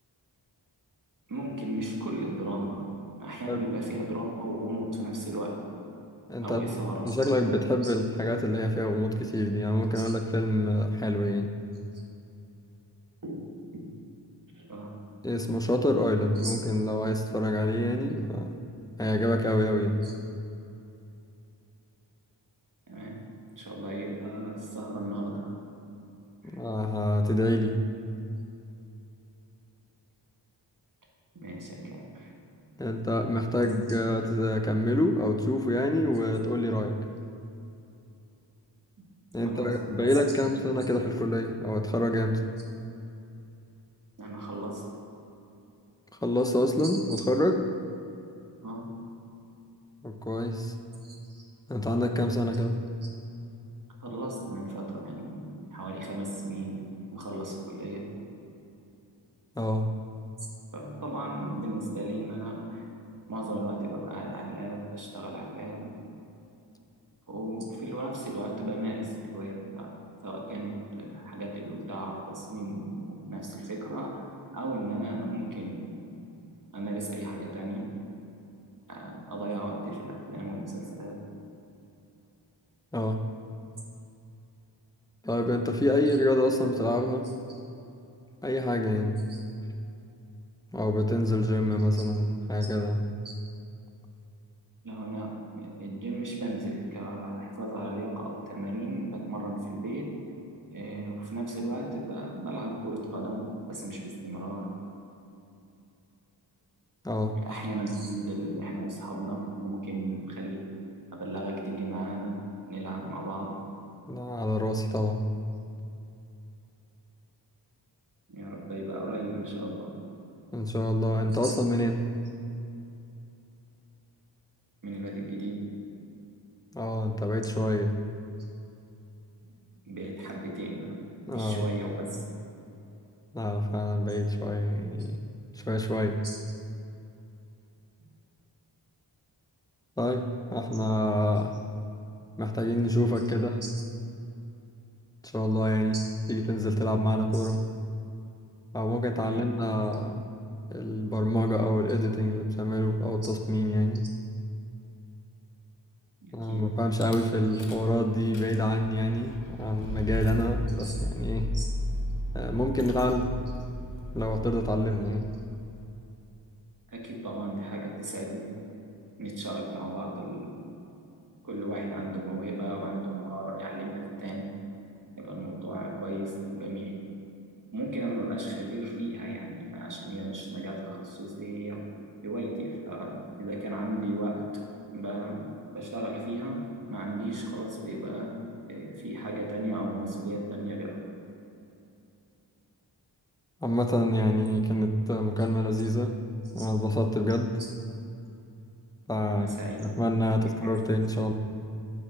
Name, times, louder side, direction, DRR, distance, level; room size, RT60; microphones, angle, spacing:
voice 1, 1.3-2.9 3.2-5.6 6.4-7.3 7.8-7.9 9.4-9.5 9.9-10.1 13.2-13.9 14.5-15.0 16.3-16.6 20.0-20.1 22.9-23.3 23.6-25.5 26.4-26.6 31.3-32.3 33.6-34.0 39.3-40.6 44.2-44.8 46.8-47.2 48.6-49.0 51.0-51.4 54.0-56.8 57.1-58.1 60.7-62.9 63.3-65.9 67.3-70.0 70.2-74.2 74.5-76.0 76.7-77.9 78.9-81.2 86.1-86.2 87.2-87.6 89.3-89.4 92.0-92.1 92.6-92.7 93.2-93.4 94.8-100.1 100.7-104.7 107.3-110.6 111.1-112.4 112.6-113.6 118.3-119.9 121.3-121.6 124.8-125.7 129.4-129.5 129.9-131.0 131.3-132.1 134.1-134.2 136.2-136.4 143.2-143.3 143.6-143.7 145.9-146.1 147.3-147.6 149.2-149.6 153.2-153.3 156.2-157.0 157.5-157.6 160.8-161.0 161.5-161.7 166.9-168.6 169.2-170.6 171.4-174.5 175.2-176.9 177.7-181.8 182.2-184.5 184.9-186.6 186.9-188.4 188.7-191.0 196.6-196.7 197.3-197.7 199.2-199.9 200.3-200.7, right 1 dB, 45° right, -1 dB, 1.8 m, -36 dB
voice 2, 6.3-6.8 7.0-11.5 15.2-18.5 19.0-20.0 26.4-27.8 32.8-37.0 39.3-42.4 46.2-47.6 50.0-50.7 51.7-52.8 59.6-59.9 82.9-83.2 85.2-87.3 88.4-89.2 90.7-93.0 107.0-107.4 114.1-115.2 120.5-122.0 126.7-128.0 131.3-131.7 133.3-135.3 135.7-136.2 140.0-141.5 142.4-143.6 145.3-146.0 146.3-147.7 148.7-150.2 150.7-154.0 156.3-161.5 162.3-163.3 164.1-165.3 193.6-196.2 196.5-197.5 199.1-199.5 199.8-201.3, left 1 dB, 10° left, 5 dB, 0.7 m, -27 dB
Rattle / Car / Engine starting, 157.0-157.2 157.6-157.9 158.2-165.9, left 1 dB, 85° left, 1.2 m, -35 dB
9.7 x 5.7 x 6.0 m, 2.7 s
wide cardioid pair, 100°, 44 cm